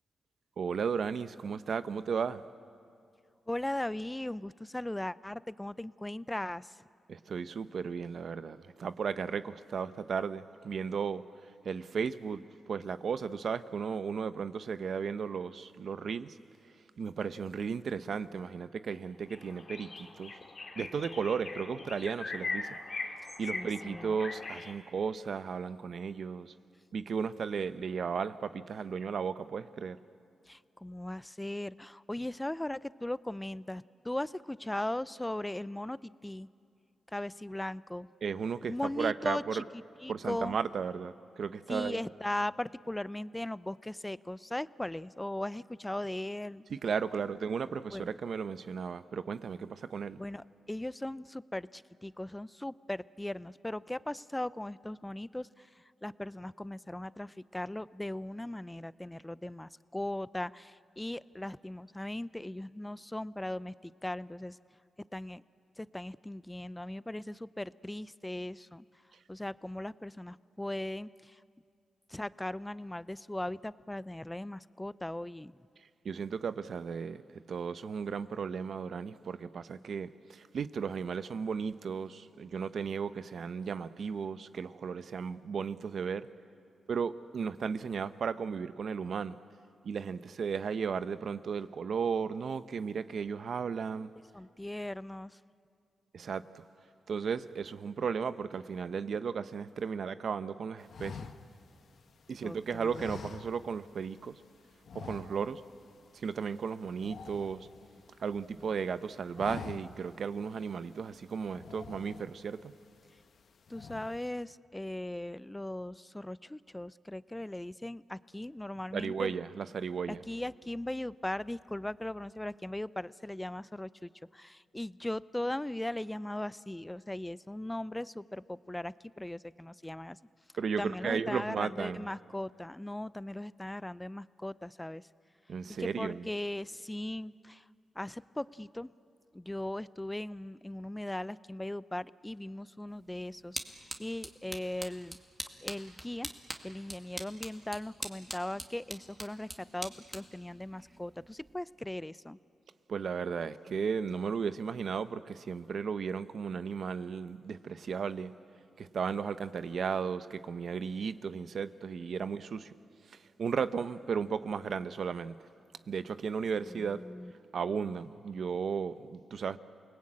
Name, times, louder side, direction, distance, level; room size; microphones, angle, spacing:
voice 1, 0.6-2.4 7.1-11.2 11.6-16.3 17.0-20.4 20.8-22.7 23.4-26.5 26.9-30.0 38.2-39.6 40.1-42.0 46.8-50.2 76.0-77.2 77.5-86.3 86.9-89.4 89.8-94.1 96.1-96.6 97.1-101.2 102.3-104.4 104.9-105.6 106.1-107.7 108.2-112.7 118.9-120.2 130.6-132.1 135.5-136.3 152.9-158.3 158.8-162.7 163.1-165.4 165.9-167.0 167.5-169.6, right 6 dB, 65° right, 0.8 m, -35 dB
voice 2, 3.5-6.8 23.5-24.2 30.5-36.5 37.1-38.1 38.7-40.6 41.7-46.6 47.9-48.1 50.2-64.6 65.1-65.4 65.8-69.0 69.3-71.4 72.1-75.6 94.3-95.4 102.4-103.1 108.5-108.6 113.1-113.2 113.7-119.4 120.1-130.2 130.8-135.1 135.8-137.7 137.9-138.9 139.3-145.2 145.6-146.3 146.6-152.4 166.6-167.3, left 1 dB, 15° left, 0.6 m, -38 dB
sound 1, 18.9-19.0 19.3-24.7, left 3 dB, 50° left, 2.3 m, -40 dB
sound 2, 100.9-102.4 102.9-104.0 104.2-104.4 104.8-105.7 106.0-106.2 106.5-108.2 108.7-108.9 109.2-110.2 110.6-110.7 111.5-112.6 113.1-113.4 113.7-114.3, left 6 dB, 70° left, 1.2 m, -46 dB
sound 3, 142.9-151.6, right 1 dB, 20° right, 2.1 m, -45 dB
29.0 x 19.0 x 8.7 m
cardioid pair, 60°, 0 cm